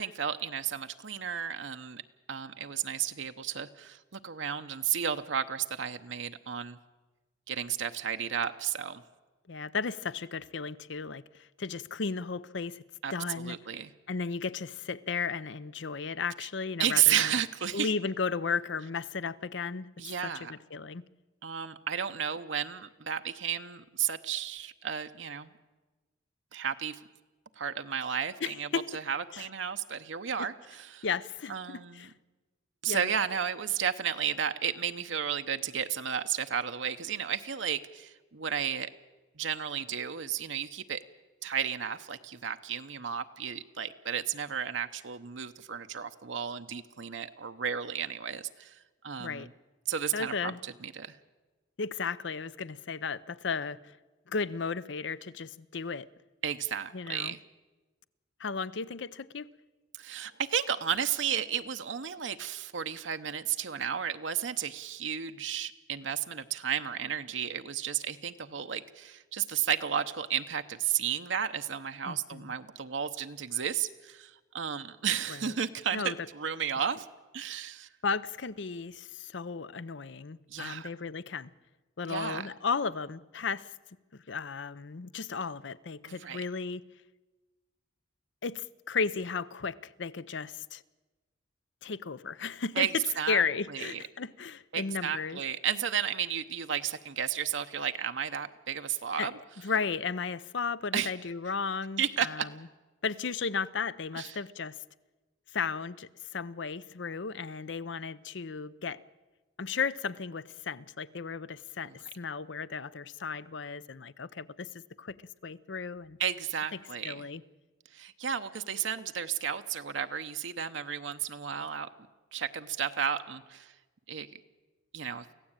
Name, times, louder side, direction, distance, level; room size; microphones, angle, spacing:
voice 1, 0.0-2.0 2.3-6.8 7.5-9.0 13.0-13.9 16.8-17.9 20.0-20.5 21.4-25.5 26.5-27.0 27.6-31.0 31.5-32.1 32.8-38.9 39.4-41.0 41.4-48.8 49.0-49.5 49.9-51.2 56.4-57.4 59.9-77.1 77.3-77.9 80.5-80.9 82.1-82.4 86.1-86.4 92.8-93.4 93.7-94.0 94.7-99.3 100.9-101.1 102.0-102.5 104.2-104.3 111.9-112.0 116.2-117.2 117.9-121.9 122.3-123.7 124.1-124.3 124.9-125.3, right 8 dB, 75° right, 0.8 m, -33 dB
voice 2, 9.5-12.8 13.1-13.6 14.1-17.3 17.7-19.9 20.2-21.0 28.4-28.9 29.3-29.5 30.4-30.5 31.0-32.1 32.9-33.1 49.2-49.5 50.1-50.6 51.8-54.0 54.3-56.1 56.9-57.3 58.4-59.5 72.1-72.5 75.3-75.5 75.9-76.2 78.0-81.5 82.0-83.7 84.1-86.8 88.4-90.8 91.8-95.4 99.2-102.5 103.0-104.8 105.5-109.0 109.6-116.2 117.0-117.4, left 5 dB, 70° left, 0.7 m, -34 dB
24.5 x 16.0 x 8.9 m
head